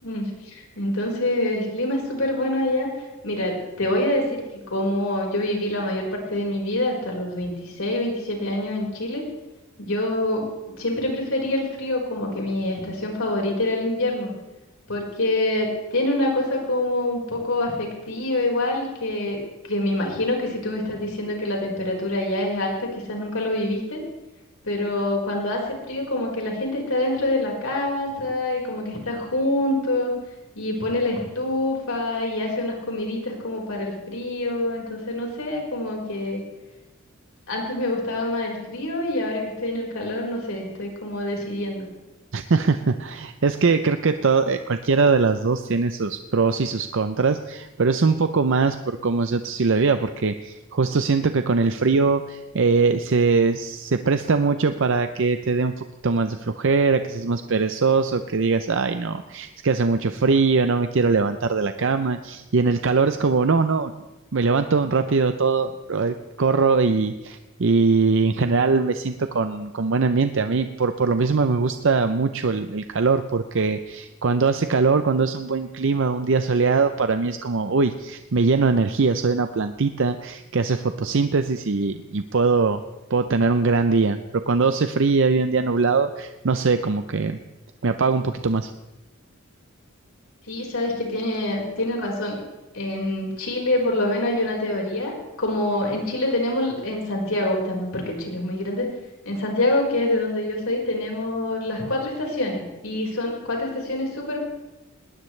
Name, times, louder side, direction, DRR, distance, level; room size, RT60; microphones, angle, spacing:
voice 1, 0.0-2.9 3.2-9.2 9.8-10.5 10.8-14.3 14.9-19.4 19.7-24.0 24.6-30.2 30.5-36.4 37.5-41.9 90.5-92.4 92.7-98.9 99.2-104.4, left 1 dB, 75° left, -1 dB, 4.9 m, -26 dB
voice 2, 42.3-63.9 64.3-82.8 83.1-87.4 87.8-88.7, right 4 dB, 65° right, 9 dB, 0.6 m, -21 dB
20.0 x 19.0 x 3.3 m, 1.0 s
head